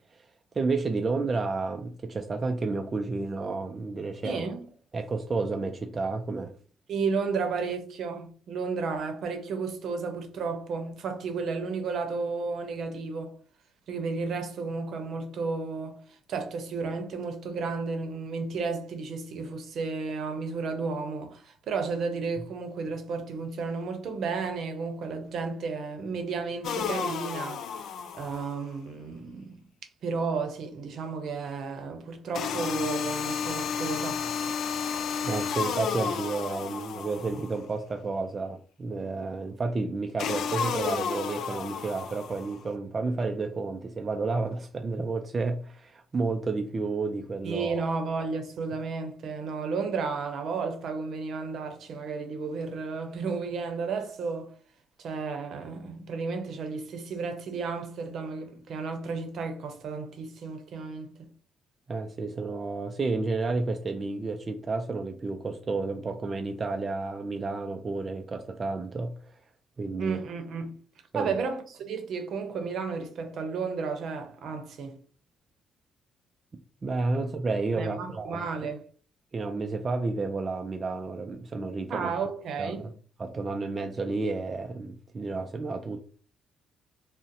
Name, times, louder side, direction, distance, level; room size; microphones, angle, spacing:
voice 1, 0.5-4.4 4.9-6.5 35.2-47.9 61.9-69.3 69.8-70.2 71.1-71.3 76.8-78.4 79.3-82.1 82.6-82.9 83.2-86.0, right 3 dB, 35° right, 0.3 m, -31 dB
voice 2, 4.2-4.6 6.9-13.4 13.9-16.0 16.3-27.6 28.1-29.6 30.0-34.2 47.4-54.5 55.0-61.1 70.0-70.8 71.1-75.0 77.7-78.8 81.9-82.9, right 4 dB, 65° right, 0.7 m, -33 dB
sound 1, 26.6-28.6 32.3-37.6 40.2-42.6, left 7 dB, 75° left, 0.3 m, -32 dB
2.6 x 2.1 x 3.8 m
cardioid pair, 90°, 0 cm